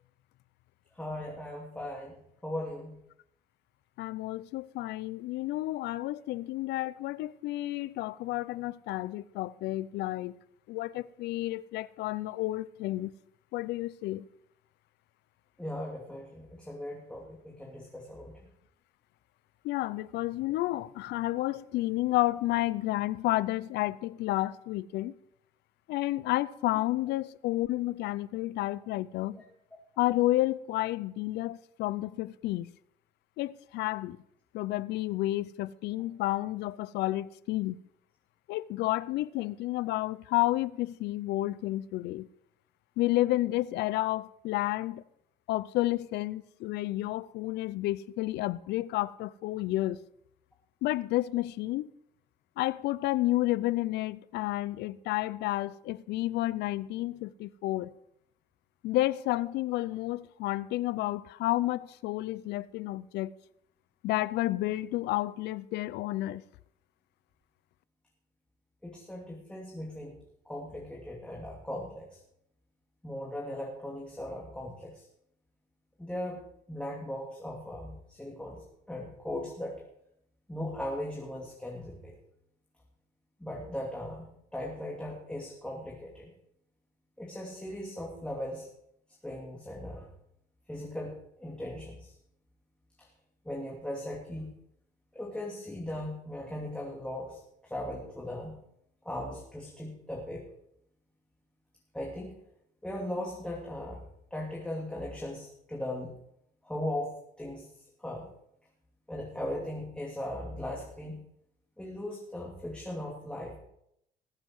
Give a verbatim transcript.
Hi, I'm fine. How are you? I'm also fine. You know, I was thinking that what if we talk about a nostalgic topic, like what if we reflect on the old things? What do you say? Yeah, definitely. It's a great topic. We can discuss about it. Yeah, because you know, I was cleaning out my grandfather's attic last weekend and I found this old mechanical typewriter, a Royal Quiet Deluxe from the fifties. It's heavy, probably weighs fifteen pounds of a solid steel. It got me thinking about how we perceive old things today. We live in this era of planned obsolescence where your phone is basically a brick after four years. But this machine, I put a new ribbon in it and it typed as if we were nineteen fifty-four. There's something almost haunting about how much soul is left in objects that were built to outlive their owners. It's the difference between complicated and uh, complex. Modern electronics are uh, complex. They are black box of uh, silicons and codes that no average humans can repair. But that uh, typewriter is complicated. It's a series of levels, strings, and uh, physical intentions. When you press a key, you can see the mechanical logs travel through the arms to stick the paper. I think we have lost that uh, tactical connections to the how of things are. When everything is a glass screen, we lose the friction of life.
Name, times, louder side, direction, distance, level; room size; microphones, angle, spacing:
voice 1, 0.9-3.0 15.6-18.3 29.3-29.4 68.8-70.2 70.4-72.2 73.0-75.1 76.0-76.4 76.7-79.8 80.5-82.2 83.4-86.3 87.2-88.7 89.2-90.1 90.7-92.1 93.0-93.1 93.4-94.5 95.1-98.6 99.0-100.4 101.9-102.3 102.8-104.0 104.3-106.1 106.6-107.7 108.0-108.3 109.1-111.2 111.8-113.6, left 1 dB, 5° left, 2.8 m, -38 dB
voice 2, 4.0-10.3 10.7-13.1 13.5-14.2 19.6-25.1 25.9-29.4 30.0-32.7 33.4-34.2 34.5-37.8 38.5-42.3 43.0-45.0 45.5-50.0 50.8-51.9 52.6-57.9 58.8-63.3 64.0-66.4, left 16 dB, 80° left, 0.6 m, -31 dB
20.0 x 7.5 x 4.8 m
cardioid pair, 110°, 17 cm